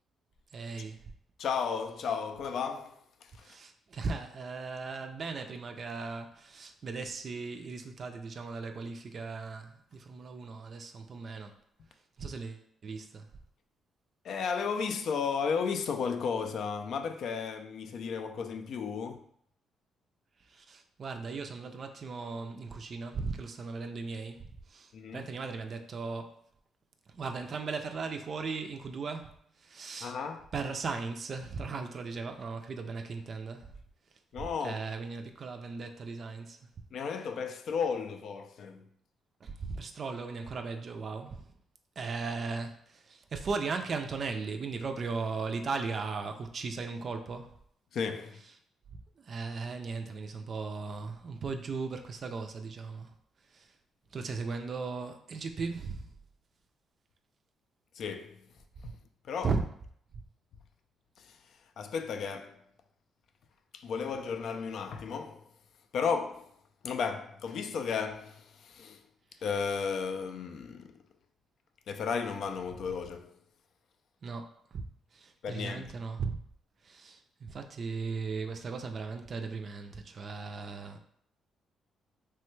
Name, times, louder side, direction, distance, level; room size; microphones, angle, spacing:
voice 1, 0.5-1.0 3.4-11.5 12.2-13.3 20.5-26.4 27.1-30.2 30.5-33.7 34.6-36.6 39.4-41.5 42.0-47.5 49.2-53.1 53.5-53.7 54.1-56.1 59.4-59.6 74.2-74.8 75.1-76.4 76.8-81.0, right 4 dB, 50° right, 0.3 m, -37 dB
voice 2, 1.4-3.6 14.2-19.3 24.9-25.3 30.0-30.5 34.3-34.8 36.9-38.9 47.9-48.4 57.9-58.5 58.8-59.0 59.2-59.5 61.2-62.7 63.7-65.5 65.9-66.6 66.8-69.1 69.4-71.1 71.9-73.4 75.4-75.9, left 6 dB, 65° left, 0.3 m, -34 dB
3.1 x 2.2 x 3.0 m
cardioid pair, 90°, 0 cm